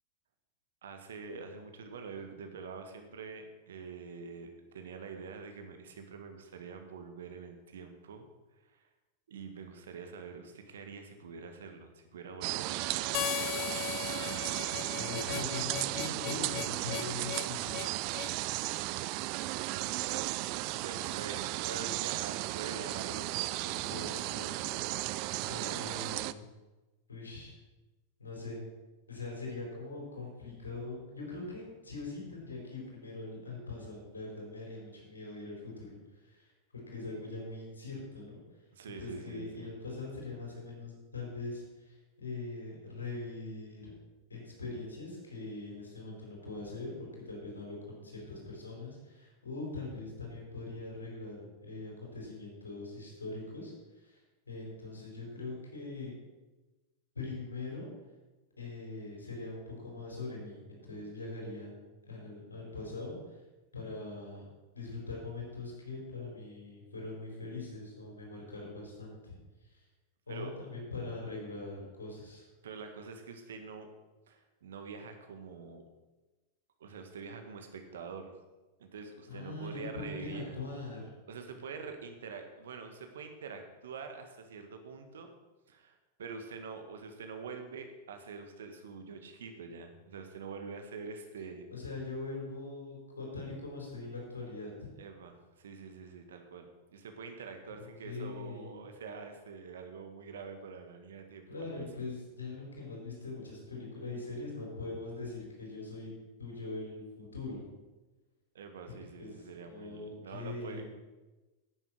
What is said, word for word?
Hace, hace mucho, bueno, de, de pelado siempre eh, tenía la idea de que me- siempre me gustaría volver en el tiempo y me gustaría saber usted qué haría si pudiera hacerlo, si pudiera volver al pasado. Pues puede, puede viajar, puede viajar al futuro, no sé. O sea, sería como complicado. Yo creo que sí o sí tendría que ir primero al, al pasado. La verdad me daría mucho miedo ir al futuro, porque es algo ya muy incierto, ¿no? Sí, sí, Mientras que sí, ir sí. al pasado sería más o menos tal vez eh, revivir experiencias que en este momento no puedo hacer porque tal vez no hablo con ciertas personas, o tal vez también podría arreglar eh, acontecimientos históricos. Eh, entonces yo creo que primero eh, sería un poco más sobre mí. Entonces viajaría al, al pasado para disfrutar momentos que para mí fueron muy felices o me marcaron bastante. O Pero, también para arreglar cosas. pero la cosa es que usted no, no viaja como, o sea, usted viaja como espectador. Entonces usted no Ah, yo podría no puedo revivir. interactuar. O sea, usted puede re- interac- bueno, usted puede interactuar hasta cierto punto, pero usted no, o sea, usted no vuelve a ser usted su yo chiquito ya. O sea, usted no vuelve a ser este. O sea, yo vuelvo co- tal y como estoy en la actualidad. Epa, sí, sí, sí, sí, tal cual. Y usted puede interactuar sin Ok. que eso sea este algo muy grave para la línea de tiempo o algo Claro, así. pues ya lo que hemos visto en muchas películas y series, no podemos decir que yo soy tuyo en el futuro. Epa, sí, Porque sí, sí, pues, sería muy. ok. No, no puede.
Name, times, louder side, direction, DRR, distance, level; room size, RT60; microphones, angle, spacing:
voice 1, 0.8-8.3 8.6-8.9 9.3-13.3 18.5-18.7 19.7-19.9 20.8-24.1 38.7-39.7 70.3-70.5 72.6-73.9 74.3-75.8 76.8-78.3 78.8-80.5 81.3-85.3 85.7-91.7 95.0-101.9 108.5-110.8, right 5 dB, 65° right, 6 dB, 1.5 m, -45 dB
sound 1, 12.4-26.3, right 17 dB, 45° right, 0.4 m, -35 dB
Harmonica, 13.1-18.4, left 17 dB, 40° left, 0.3 m, -38 dB
voice 2, 14.7-17.8 23.6-25.2 25.5-26.5 27.1-27.6 28.2-28.7 29.1-36.0 36.2-38.4 39.0-43.8 44.3-54.2 54.5-56.1 57.1-57.9 58.6-63.4 63.7-64.4 64.7-69.4 70.3-72.5 79.3-81.1 91.7-94.7 98.0-98.9 101.5-106.1 106.4-107.6 108.9-109.3 109.6-110.8, left 3 dB, 75° left, -1 dB, 4.4 m, -42 dB
10.0 x 8.9 x 6.2 m, 1.1 s
figure-of-eight pair, 90°, 0 cm